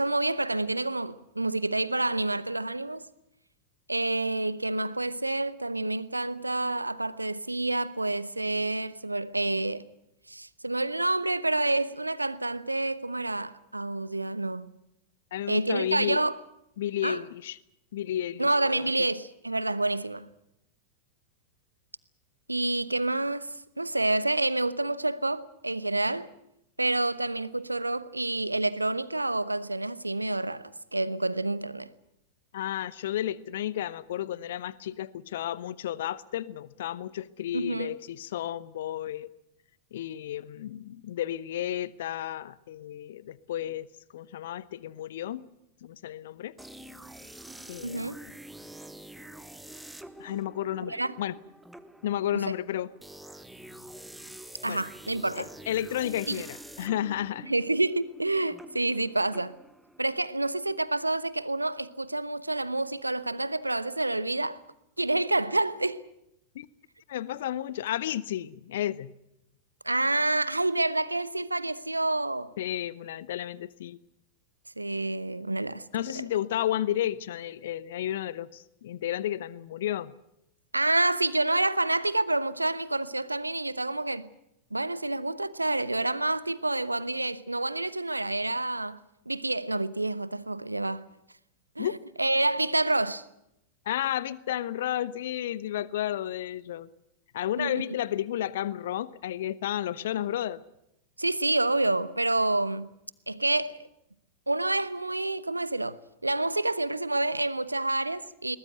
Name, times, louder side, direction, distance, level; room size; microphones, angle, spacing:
voice 1, 0.0-3.0 3.9-9.8 10.3-14.7 15.5-16.4 17.0-17.2 18.4-20.3 22.5-26.3 26.8-31.9 37.5-37.9 47.8-48.2 50.9-51.1 52.3-52.5 54.6-55.5 56.3-56.4 57.5-59.5 60.0-64.6 65.0-66.0 69.8-72.5 74.8-75.9 80.7-84.3 84.7-89.0 89.3-91.1 91.8-93.2 97.6-97.8 101.2-102.9 103.3-103.9 104.5-108.6, right 2 dB, 85° right, 1.0 m, -28 dB
voice 2, 15.3-16.2 16.8-17.6 17.9-18.9 32.5-39.3 39.9-43.9 44.1-45.5 45.8-46.5 47.7-48.1 50.2-51.3 52.0-52.9 54.6-54.8 55.4-57.5 66.5-66.7 67.1-69.1 72.6-74.0 75.9-80.1 91.8-91.9 93.9-96.9 97.3-100.6, left 12 dB, 60° left, 0.8 m, -32 dB
sound 1, 46.6-60.3, right 1 dB, 5° right, 1.4 m, -47 dB
22.0 x 20.5 x 8.0 m
figure-of-eight pair, 90°, 0 cm